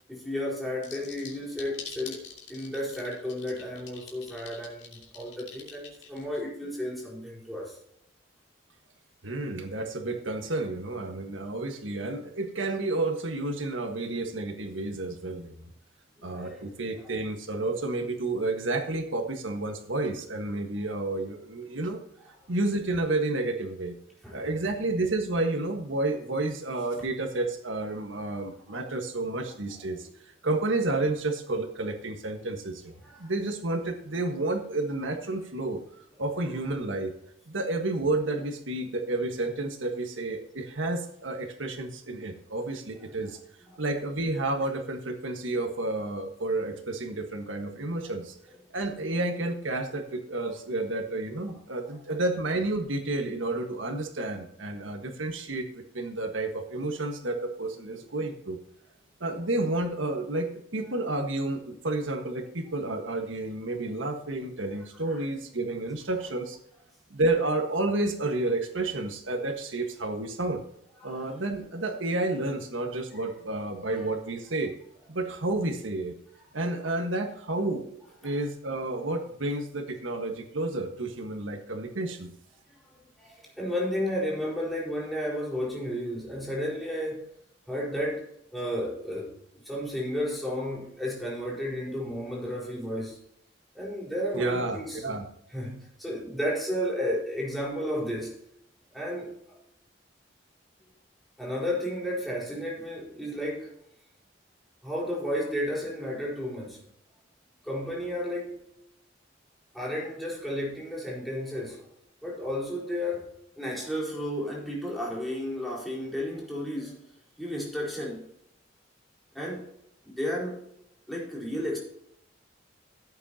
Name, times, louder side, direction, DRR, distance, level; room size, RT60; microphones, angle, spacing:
voice 1, 0.1-7.8 16.2-17.0 24.2-24.5 33.0-33.3 65.1-65.2 71.0-71.3 73.1-73.3 73.9-74.0 83.2-87.3 87.7-89.3 89.6-93.2 93.7-95.2 95.5-98.4 98.9-99.6 101.4-103.7 104.8-106.8 107.6-108.7 109.7-111.9 112.2-117.0 117.4-118.2 119.3-119.7 120.0-120.6 121.1-121.8, equal, ahead, -5 dB, 4.4 m, -33 dB
sound 1, 0.8-6.4, left 6 dB, 60° left, 3.1 m, -44 dB
voice 2, 9.2-15.7 16.2-22.0 22.5-24.0 24.3-30.1 30.4-32.9 33.2-37.1 37.5-43.4 43.8-48.4 48.7-58.6 59.2-66.6 67.1-70.6 71.0-74.7 75.1-76.1 76.5-78.0 78.2-82.3 94.3-95.3, right 2 dB, 90° right, 5 dB, 1.5 m, -30 dB
16.0 x 8.3 x 2.9 m, 0.72 s
head